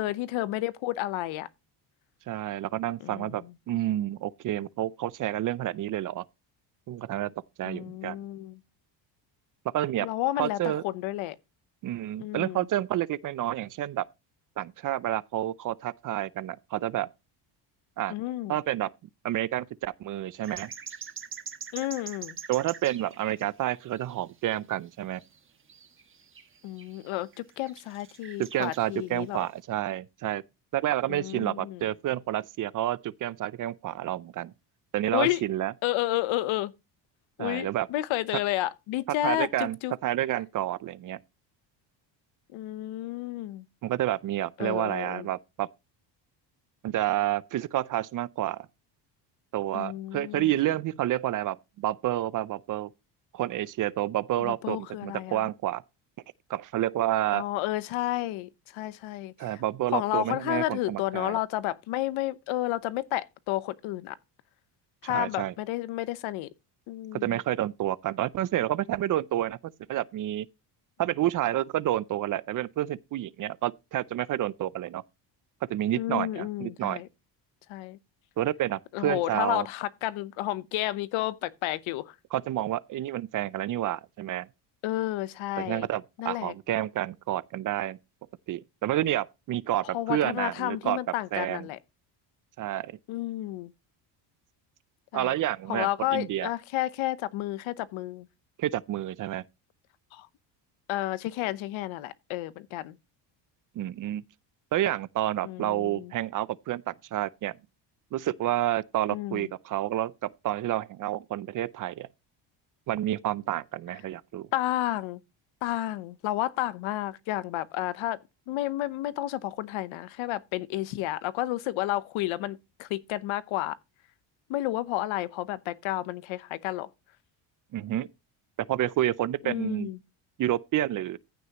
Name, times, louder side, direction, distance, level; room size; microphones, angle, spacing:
voice 1, 0.0-1.5 3.0-3.5 7.6-8.6 10.0-11.4 12.2-12.7 18.1-18.6 21.7-22.4 26.6-29.5 31.1-31.9 35.1-35.4 35.8-36.7 37.4-39.9 42.5-43.6 44.6-45.3 49.7-50.5 54.4-55.4 57.3-59.6 59.9-64.2 65.0-66.5 66.9-67.4 75.9-77.1 77.7-78.0 78.9-82.1 84.8-85.9 86.2-86.5 89.9-91.8 93.1-93.7 95.1-95.3 95.7-98.3 100.1-100.3 100.9-103.0 105.4-106.1 109.1-109.5 114.5-115.2 115.6-118.2 118.5-123.8 124.5-126.9 129.4-130.0, left 15 dB, 75° left, 0.9 m, -31 dB
voice 2, 2.3-6.2 6.9-7.3 7.6-8.2 9.7-10.1 10.4-10.8 11.8-14.0 14.6-17.1 18.0-18.1 18.5-18.9 19.2-20.7 22.5-25.2 28.4-30.4 30.7-34.5 34.9-35.7 37.4-37.9 39.2-39.8 40.0-41.2 43.8-45.7 46.8-48.7 49.5-52.9 53.3-55.8 56.5-57.4 59.4-61.4 65.0-65.5 67.2-69.6 69.9-70.5 71.0-75.0 75.7-77.0 78.4-79.7 82.3-84.5 85.6-88.0 88.5-91.0 91.3-91.7 92.6-93.0 95.1-96.5 98.6-99.4 103.8-104.2 104.7-107.5 108.1-112.1 112.9-114.5 127.7-128.1 128.7-129.9 130.4-131.2, right 13 dB, 45° right, 0.4 m, -29 dB
sound 1, 20.4-23.5 23.7-24.5 24.9-29.0 29.3-29.4, right 6 dB, 25° right, 1.3 m, -44 dB
15.0 x 6.2 x 2.9 m
cardioid pair, 125°, 48 cm